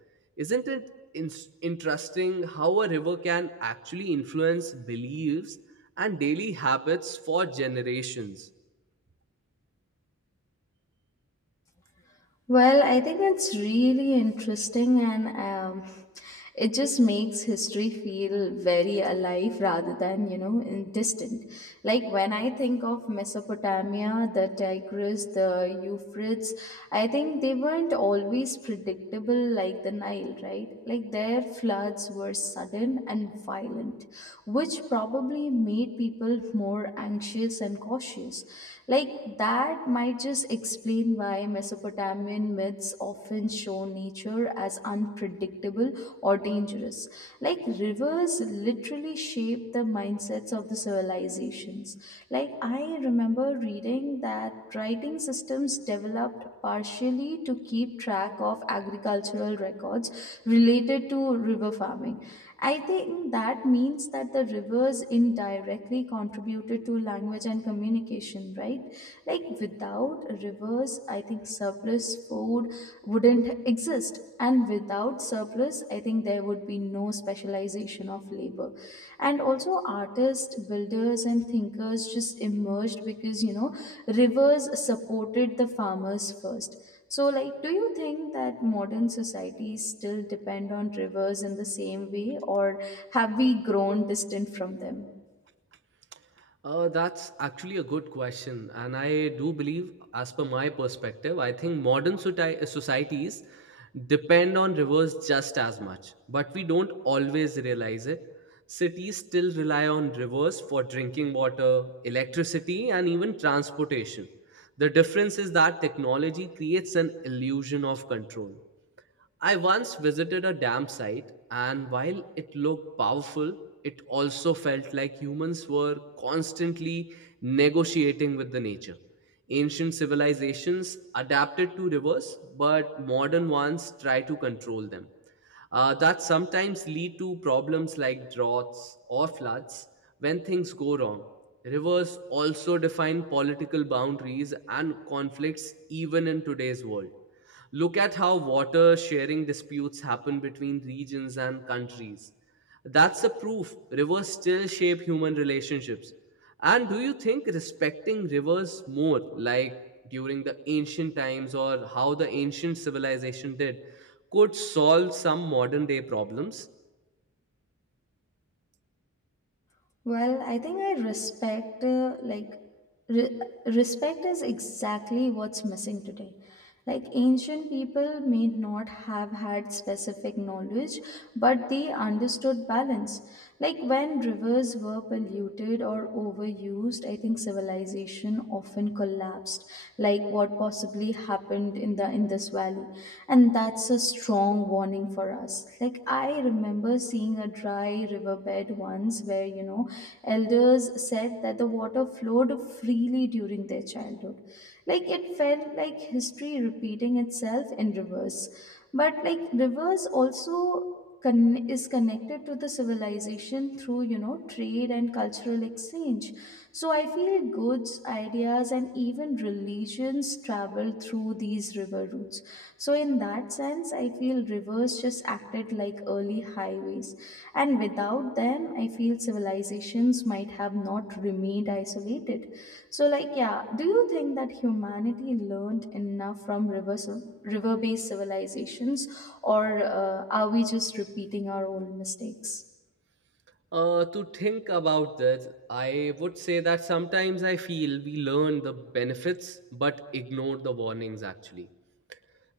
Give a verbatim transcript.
Isn't it in- interesting how a river can actually influence beliefs and daily habits for generations? Well, I think it's really interesting, and um, it just makes history feel very alive rather than, you know, in distant. Like when I think of Mesopotamia, the Tigris, the Euphrates, I think they weren't always predictable like the Nile, right? Like their floods were sudden and violent, which probably made people more anxious and cautious. Like that might just explain why Mesopotamian myths often show nature as unpredictable or dangerous. Like rivers literally shape the mindsets of the civilizations. Like I remember reading that writing systems developed partially to keep track of agricultural records related to river farming. I think that means that the rivers indirectly contributed to language and communication, right? Like without rivers, I think surplus food wouldn't exist. And without surplus, I think there would be no specialization of labor. And also, artists, builders, and thinkers just emerged because, you know, rivers supported the farmers first. So, like, do you think that modern societies still depend on rivers in the same way, or have we grown distant from them? Uh, that's actually a good question. And I do believe, as per my perspective, I think modern soti- societies depend on rivers just as much, but we don't always realize it. Cities still rely on rivers for drinking water, electricity, and even transportation. The difference is that technology creates an illusion of control. I once visited a dam site, and while it looked powerful, it also felt like humans were constantly negotiating with the nature. Ancient civilizations adapted to rivers, but modern ones try to control them. Uh, that sometimes lead to problems like droughts or floods when things go wrong. Rivers also define political boundaries and conflicts even in today's world. Look at how water sharing disputes happen between regions and countries. That's a proof rivers still shape human relationships. And do you think respecting rivers more, like during the ancient times or how the ancient civilization did, could solve some modern day problems? Well, I think I respect, uh, like, re- respect is exactly what's missing today. Like, ancient people may not have had specific knowledge, but they understood balance. Like, when rivers were polluted or overused, I think civilization often collapsed, like what possibly happened in the Indus Valley. And that's a strong warning for us. Like, I remember seeing a dry riverbed once where, you know, elders said that the water flowed freely during their childhood. Like it felt like history repeating itself in reverse. But like rivers also con- is connected to the civilization through, you know, trade and cultural exchange. So I feel goods, ideas, and even religions travel through these river routes. So in that sense, I feel rivers just acted like early highways, and without them, I feel civilizations might have not remained isolated. So, like, yeah, do you think that humanity learned enough from river river-based civilizations, or uh, are we just repeating our old mistakes? Uh, to think about this, I would say that sometimes I feel we learn the benefits but ignore the warnings actually.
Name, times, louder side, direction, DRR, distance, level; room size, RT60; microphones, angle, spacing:
voice 1, 0.4-0.8 1.1-5.6 6.0-8.5 96.6-108.2 108.7-114.3 114.8-118.6 119.4-121.2 121.5-123.6 123.8-128.9 129.5-135.0 135.5-139.8 140.2-141.2 141.6-147.1 147.5-152.2 152.8-156.0 156.6-159.7 160.1-163.8 164.3-166.7 243.7-245.4 245.7-251.7, right 4 dB, 50° right, 10 dB, 0.8 m, -27 dB
voice 2, 12.5-56.3 56.6-74.1 74.4-86.7 87.1-95.0 170.0-172.5 173.1-173.3 173.6-210.8 211.2-242.6, left 1 dB, 15° left, -1 dB, 2.9 m, -28 dB
30.0 x 21.0 x 9.5 m, 1.2 s
head